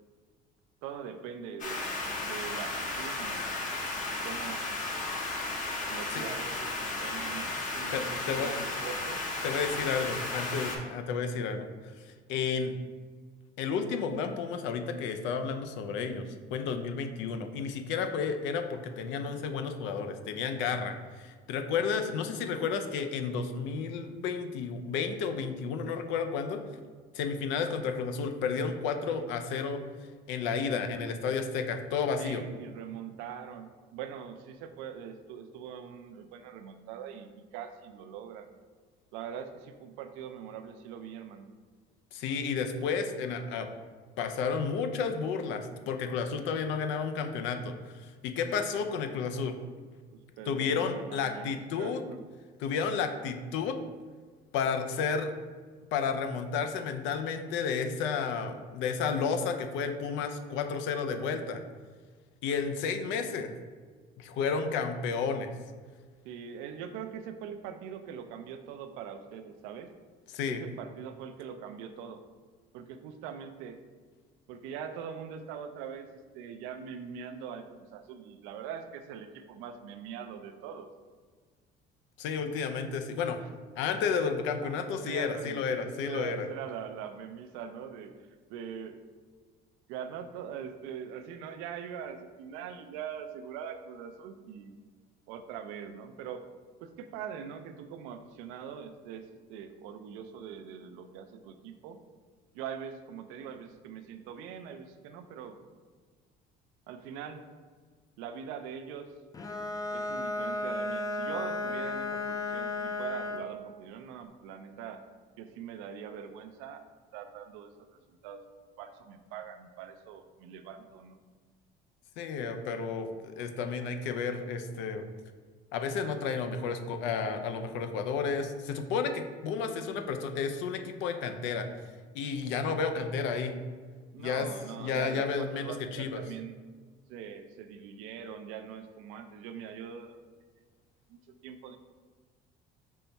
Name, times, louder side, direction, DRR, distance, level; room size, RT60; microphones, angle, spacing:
voice 1, 0.8-1.8 2.2-3.4 4.1-4.7 5.9-9.2 28.9-29.3 32.2-38.5 39.1-41.5 50.1-52.2 66.2-69.9 70.5-72.2 72.7-73.8 74.5-80.9 83.4-83.5 84.6-88.1 88.5-89.0 89.9-94.7 95.3-96.4 96.8-102.0 102.5-105.6 106.9-107.4 108.2-109.1 109.9-115.0 115.4-116.9 117.1-118.4 118.8-121.2 134.1-136.6 137.1-140.2 141.1-141.8, right 8 dB, 90° right, 8 dB, 0.4 m, -42 dB
sound 1, 1.6-10.8, left 2 dB, 40° left, 0.9 m, -34 dB
voice 2, 7.9-8.5 9.4-11.9 12.3-12.8 13.6-26.6 27.1-29.8 30.3-32.4 42.1-43.7 44.2-49.6 50.5-52.0 52.6-53.8 54.5-55.3 55.9-61.6 62.4-63.5 64.2-65.5 70.3-70.6 82.2-83.4 83.8-86.5 122.2-125.1 125.7-131.7 132.1-133.5 134.2-134.5 134.8-136.2, left 5 dB, 75° left, 7 dB, 0.5 m, -32 dB
Bowed string instrument, 109.3-113.6, left 2 dB, 20° left, 0.4 m, -34 dB
5.4 x 2.3 x 4.0 m, 1.5 s
cardioid pair, 100°, 19 cm